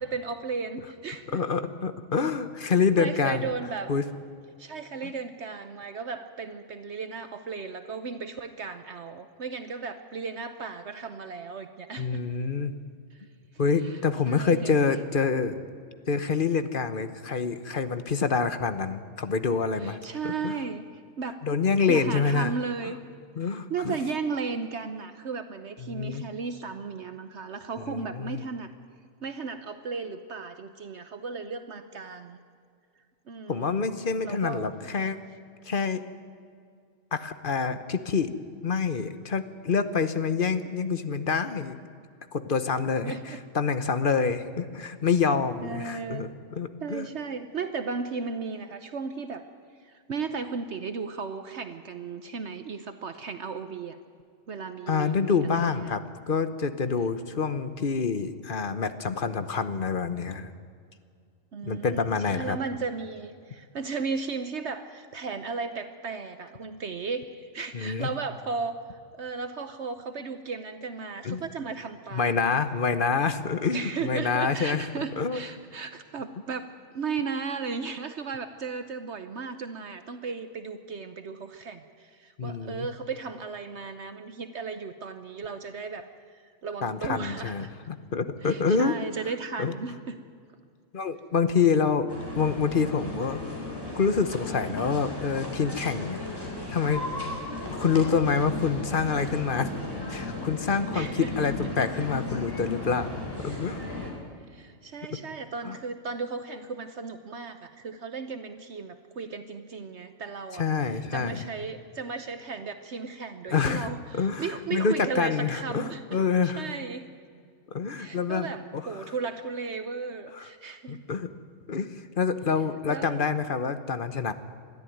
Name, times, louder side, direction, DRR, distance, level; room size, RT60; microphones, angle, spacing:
voice 1, 0.0-1.4 3.0-3.9 4.6-12.2 13.1-13.2 13.8-14.0 14.3-14.7 19.8-21.4 21.9-23.0 23.4-28.7 29.2-32.4 33.3-33.9 34.2-35.1 43.0-43.4 45.6-46.3 46.8-49.4 49.8-54.0 54.5-55.9 61.5-72.5 73.7-87.7 88.4-90.2 100.9-101.3 101.6-101.7 104.5-110.7 110.9-117.1 118.0-121.0 122.9-123.3, right 5 dB, 60° right, 9 dB, 1.2 m, -35 dB
voice 2, 1.3-3.5 3.9-4.0 12.0-12.7 13.6-15.6 16.1-20.0 20.2-20.5 21.4-22.5 23.4-24.0 25.8-26.2 27.9-28.4 33.5-35.2 35.7-36.0 37.1-38.3 38.6-41.8 42.3-46.3 46.6-47.1 54.9-60.5 61.6-62.6 67.7-68.1 71.2-71.4 72.1-74.8 75.2-75.4 82.4-82.9 86.8-89.0 89.6-89.7 90.9-92.1 92.4-93.4 94.0-97.0 97.7-99.8 100.0-103.1 103.4-103.8 105.1-105.2 105.6-105.8 110.6-111.5 113.5-113.9 114.1-116.6 117.7-118.5 118.7-118.8 120.3-120.5 120.9-121.3 121.7-124.3, left 5 dB, 45° left, 11 dB, 1.1 m, -27 dB
sound 1, 92.1-104.1, left 2 dB, 15° left, 4.3 m, -36 dB
21.5 x 13.5 x 9.3 m, 2.2 s
omnidirectional pair, 1.4 m